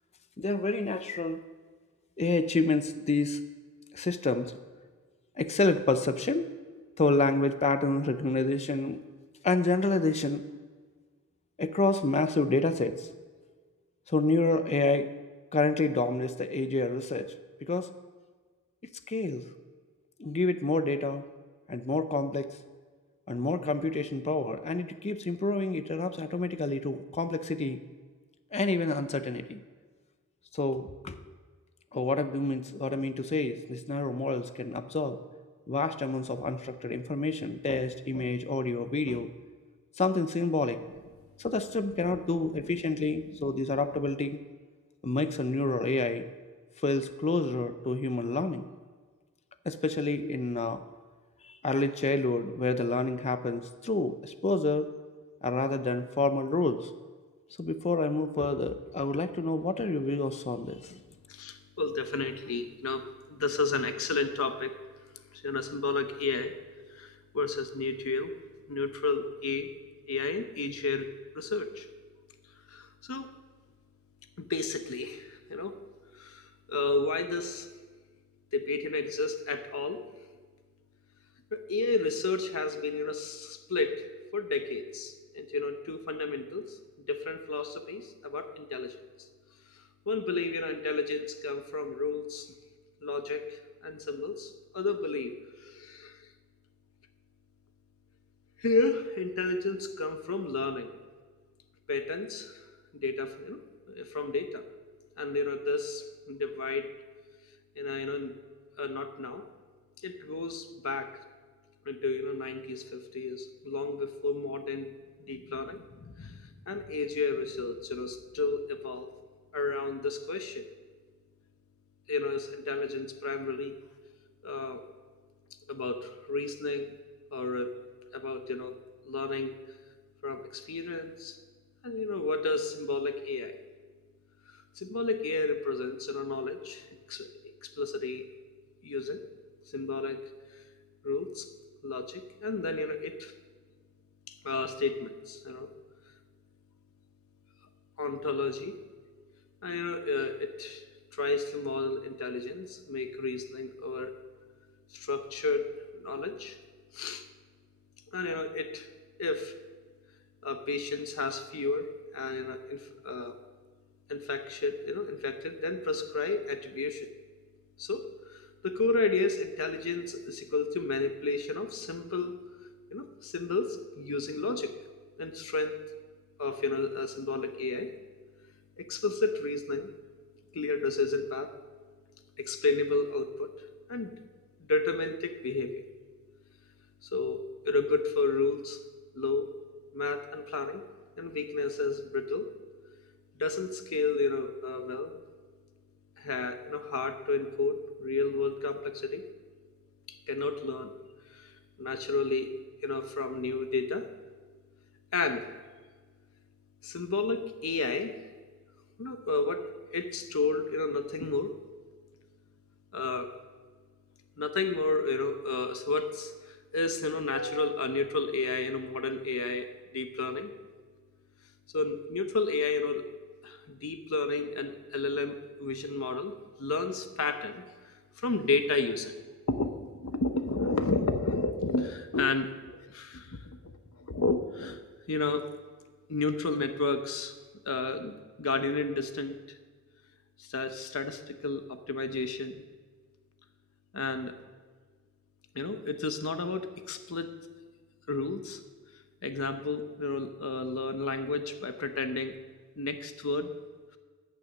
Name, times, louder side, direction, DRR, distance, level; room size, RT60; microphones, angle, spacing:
voice 1, 0.4-1.4 2.2-3.4 3.9-4.5 5.4-6.5 7.0-9.0 9.4-10.5 11.6-13.1 14.1-15.1 15.5-17.3 17.6-17.9 19.1-19.4 20.2-21.2 21.7-22.5 23.3-27.8 28.5-29.6 30.5-31.2 31.9-35.2 35.7-39.3 40.0-40.8 41.4-44.4 45.0-46.3 46.8-48.7 49.7-50.8 51.5-54.9 55.4-56.9 57.6-60.9, left 3 dB, 30° left, 12 dB, 0.5 m, -29 dB
voice 2, 61.3-63.0 63.3-64.7 65.3-66.6 67.0-68.3 68.7-69.7 70.1-71.1 71.3-71.9 72.7-73.3 74.4-75.7 76.2-76.4 76.7-77.7 78.5-80.0 81.5-84.1 84.3-86.8 87.1-88.9 90.1-92.5 93.0-95.3 95.6-96.2 98.6-101.0 101.9-102.6 102.9-103.6 103.9-104.6 105.2-106.9 107.8-108.4 108.8-109.4 110.0-111.1 111.9-114.9 115.3-119.1 119.5-120.6 122.1-123.8 124.4-124.8 125.7-126.9 127.3-127.7 128.1-128.8 129.0-129.6 130.2-131.4 131.8-133.6 134.8-138.3 138.8-139.2 139.7-140.2 141.0-141.5 141.8-143.3 144.4-145.7 148.0-148.8 149.6-150.8 151.1-154.1 154.9-155.7 155.9-156.6 156.9-157.3 158.1-158.9 159.2-159.5 160.4-163.4 164.1-167.1 167.8-168.1 168.6-172.3 172.9-174.7 175.2-175.9 176.4-177.9 178.8-179.9 180.5-181.5 182.4-183.5 183.9-184.1 184.7-185.8 187.0-188.8 189.1-189.5 189.9-190.8 191.2-192.5 193.4-195.2 196.2-199.2 200.3-200.9 201.3-201.5 201.8-202.5 202.8-204.1 205.1-205.5 206.8-208.2 209.0-209.6 209.9-211.5 212.9-213.3 214.4-220.5 221.7-223.1 223.4-226.3 226.6-227.7 228.2-229.2 229.5-234.8 235.1-235.4 236.1-237.3 237.7-238.1 238.4-239.4 240.4-242.7 243.9-244.3 245.5-247.3 248.1-248.6 249.2-252.3 252.8-253.5, left 3 dB, 65° left, 9 dB, 0.9 m, -32 dB
14.0 x 6.9 x 6.0 m, 1.5 s
head